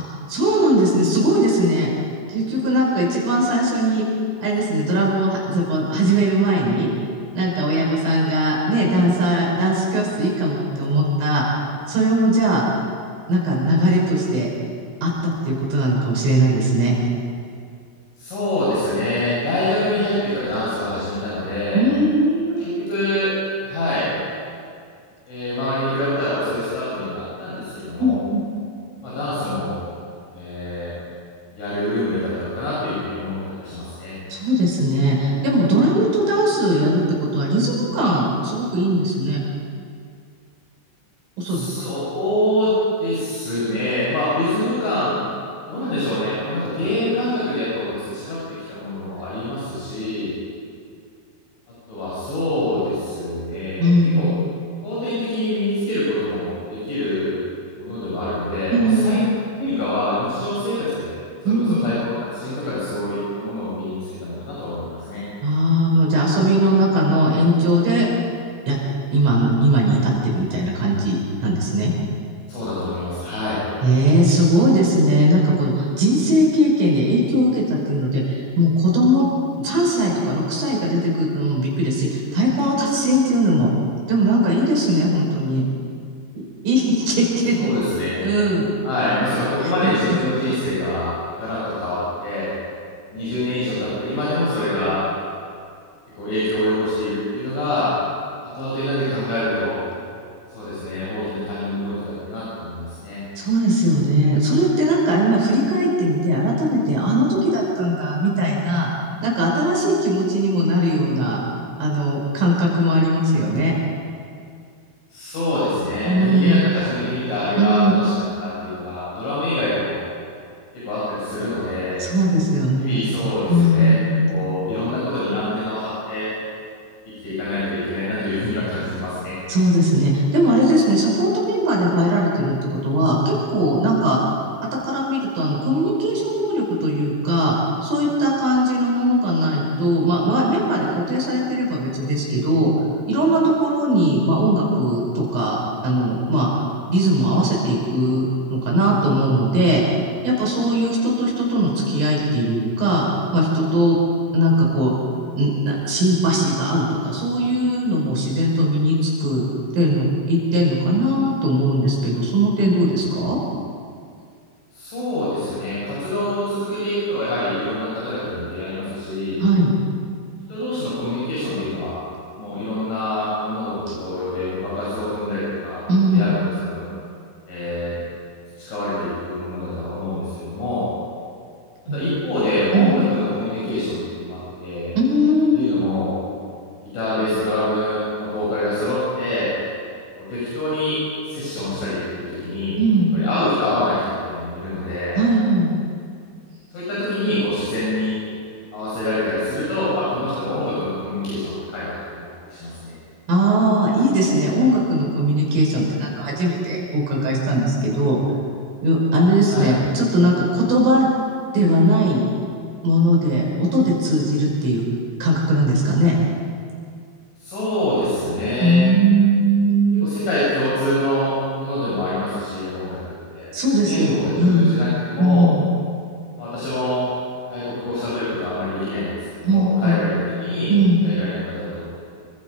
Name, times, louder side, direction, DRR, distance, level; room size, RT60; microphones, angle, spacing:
voice 1, 0.3-1.9 2.3-4.0 4.4-6.9 7.3-11.4 11.9-12.6 13.3-14.5 15.0-16.9 21.7-22.8 28.0-28.4 34.3-39.4 41.4-41.7 53.8-54.3 58.7-59.2 61.4-61.8 65.4-68.1 68.7-68.8 69.1-71.9 73.8-79.2 79.6-83.7 84.1-85.6 86.6-87.7 88.2-88.7 89.1-89.2 89.8-89.9 103.4-108.9 109.2-111.4 111.8-113.7 116.0-116.6 117.6-117.9 122.0-123.1 123.5-124.3 129.5-132.5 132.8-134.2 134.8-137.6 137.8-142.7 143.1-146.5 146.9-148.3 148.5-149.8 150.2-153.1 153.3-154.0 154.3-154.9 155.3-155.5 155.9-159.4 159.7-163.4 169.4-169.7 173.9-174.0 175.9-176.2 181.9-182.0 182.7-182.9 185.0-185.6 192.8-193.1 195.2-195.7 203.3-208.2 208.8-211.1 211.5-212.2 212.8-214.8 215.2-216.2 218.6-220.1 223.5-224.7 225.2-225.6 229.4-230.0 230.7-231.0, right 1 dB, 80° right, -3 dB, 8.4 m, -19 dB
voice 2, 18.2-21.9 22.6-23.3 23.6-24.1 25.3-28.2 29.0-29.8 30.3-31.0 31.5-34.2 41.4-45.2 45.7-50.3 51.9-54.3 54.8-57.4 57.8-59.2 59.6-61.1 61.4-65.2 72.5-73.6 87.5-88.3 88.8-92.5 93.1-95.0 96.2-98.0 98.4-99.9 100.5-103.2 115.1-120.0 120.7-122.0 122.8-124.0 124.3-126.3 127.0-129.4 164.7-169.4 170.5-172.0 172.4-176.9 177.5-178.0 178.6-180.9 181.9-185.0 185.5-186.2 186.8-189.5 190.2-192.8 193.1-195.2 196.7-198.2 198.7-202.9 209.5-209.7 217.4-218.8 219.9-225.5 226.4-227.1 227.5-230.1 230.4-230.7 231.0-231.9, left 1 dB, 70° left, -8 dB, 8.3 m, -25 dB
29.0 x 25.0 x 5.3 m, 2.3 s
omnidirectional pair, 5.7 m